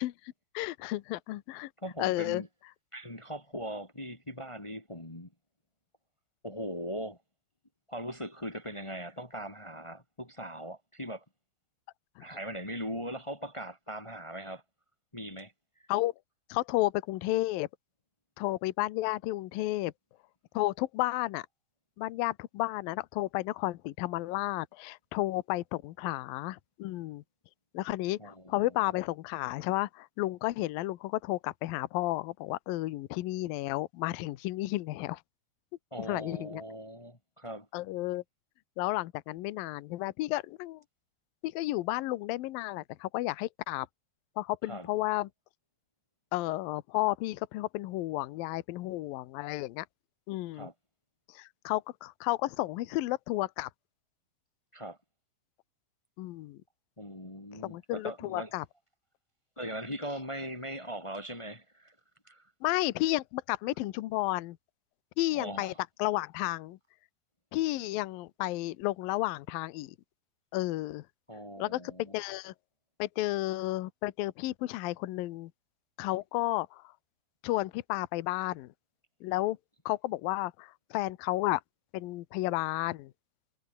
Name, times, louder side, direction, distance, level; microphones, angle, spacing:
voice 1, 0.0-1.7 2.0-2.4 12.2-12.3 15.9-16.1 16.5-17.7 18.4-19.9 20.5-21.5 22.0-27.2 27.7-35.2 36.0-36.6 37.7-38.2 38.8-40.8 41.4-43.9 44.4-45.3 46.3-49.9 50.3-50.7 51.3-53.7 56.2-56.6 57.6-58.7 62.6-64.6 65.2-65.7 66.0-66.8 67.5-70.0 70.5-71.1 71.6-71.8 72.1-72.5 73.0-75.5 76.0-76.8 77.4-78.7 79.2-79.6 79.9-81.6 81.9-83.1, left 18 dB, 75° left, 2.1 m, -32 dB
voice 2, 1.8-2.5 2.9-5.3 6.4-7.2 7.9-11.2 12.2-14.6 15.1-15.5 28.2-28.9 35.9-37.7 44.6-44.9 50.5-50.7 54.7-55.0 57.0-58.5 59.5-61.9 62.2-62.5 65.3-65.8 71.3-72.2, equal, 30° left, 0.5 m, -40 dB
omnidirectional pair, 5.3 m